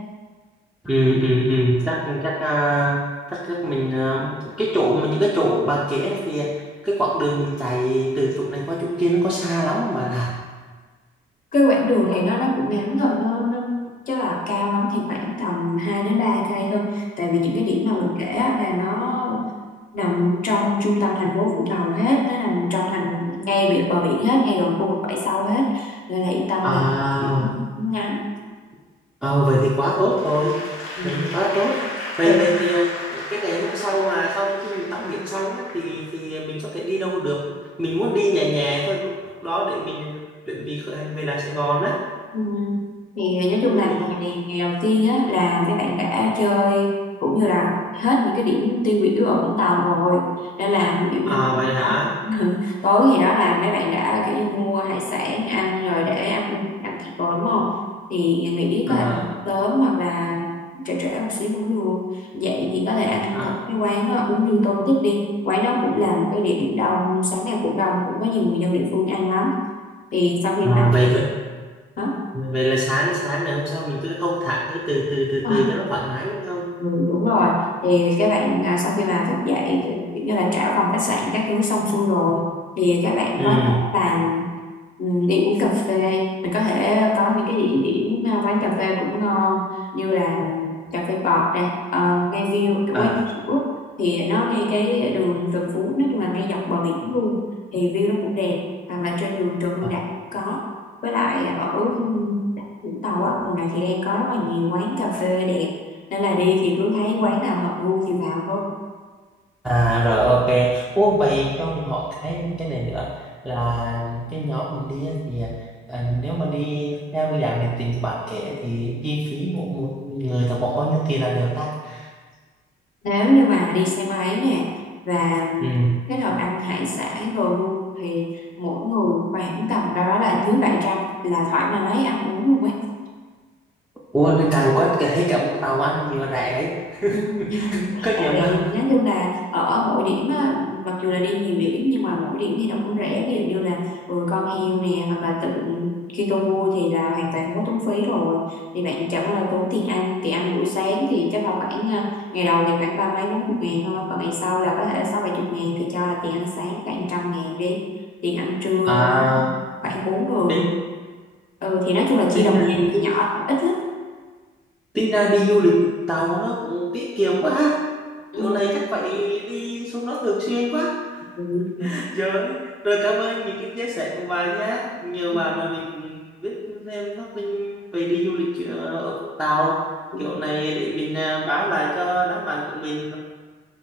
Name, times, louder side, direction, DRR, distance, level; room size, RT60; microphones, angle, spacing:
voice 1, 0.8-3.0 3.3-10.4 17.9-18.0 26.6-27.5 29.2-30.6 31.0-39.1 39.4-40.2 40.5-42.0 43.6-44.4 51.3-52.1 58.9-59.3 63.3-63.5 70.6-71.3 72.3-76.7 83.4-83.8 92.9-93.2 99.8-99.9 109.6-115.5 115.9-122.1 125.6-126.0 134.1-138.7 158.8-159.5 160.5-160.7 162.3-163.2 164.9-167.8 168.4-171.2 171.8-179.8 180.2-183.2, equal, 5° right, -6 dB, 0.3 m, -23 dB
voice 2, 11.5-19.4 19.9-26.8 27.3-28.2 31.0-31.2 32.2-32.4 42.3-42.8 43.2-46.9 47.2-50.3 50.6-51.4 51.8-51.9 52.2-57.8 58.1-69.6 70.1-70.8 72.0-72.2 75.4-75.6 76.8-82.4 82.8-84.5 85.0-89.6 89.9-93.2 93.5-93.7 94.0-97.4 97.7-98.6 98.9-100.0 100.3-100.7 101.0-102.5 102.8-105.7 106.1-108.7 123.0-124.7 125.1-125.8 126.1-128.3 128.6-132.8 137.1-143.8 144.1-152.1 152.3-157.8 158.2-159.5 159.8-160.6 161.6-162.5 162.9-163.8 168.3-168.7 171.4-171.9 175.3-175.4 180.1-180.3, left 2 dB, 45° left, -1 dB, 0.6 m, -22 dB
Applause / Crowd, 30.1-36.5, left 2 dB, 80° left, 0.7 m, -34 dB
2.9 x 2.5 x 2.2 m, 1.4 s
cardioid pair, 90°, 20 cm